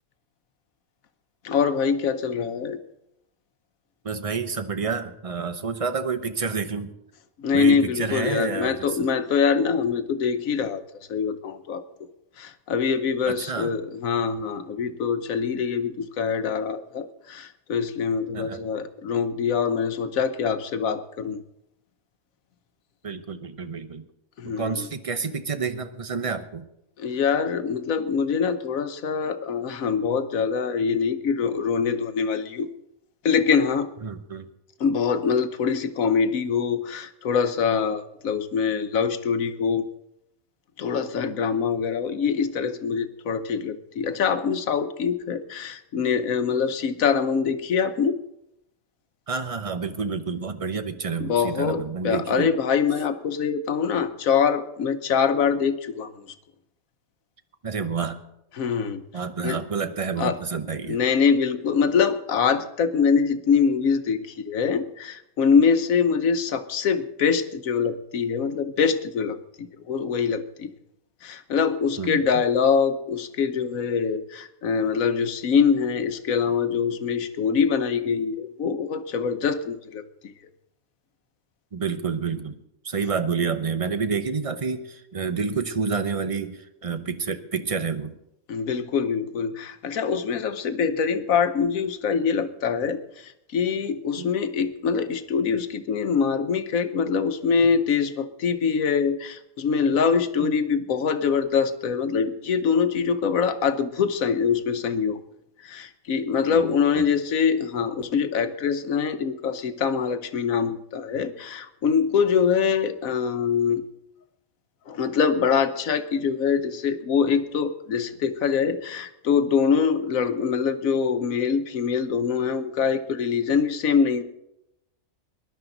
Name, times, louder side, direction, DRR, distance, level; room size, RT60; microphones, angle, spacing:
voice 1, 1.4-2.8 7.4-10.8 11.1-11.8 12.4-21.4 24.4-24.9 27.0-32.7 33.2-33.9 34.8-39.8 40.8-48.2 51.2-56.2 58.6-59.0 59.4-59.6 60.2-60.4 60.9-70.7 71.2-80.3 88.5-105.2 105.6-113.8 114.9-124.2, left 6 dB, 75° left, 10 dB, 1.3 m, -24 dB
voice 2, 4.0-6.9 7.5-9.0 13.3-13.7 18.3-18.7 23.0-24.1 24.4-26.6 34.0-34.5 49.3-52.5 57.6-58.2 59.1-61.0 72.0-72.2 81.7-82.6 82.8-88.1 94.2-94.3 100.4-100.5 106.5-107.1, right 5 dB, 30° right, 9 dB, 0.7 m, -29 dB
20.0 x 11.5 x 3.9 m, 0.82 s
omnidirectional pair, 1.5 m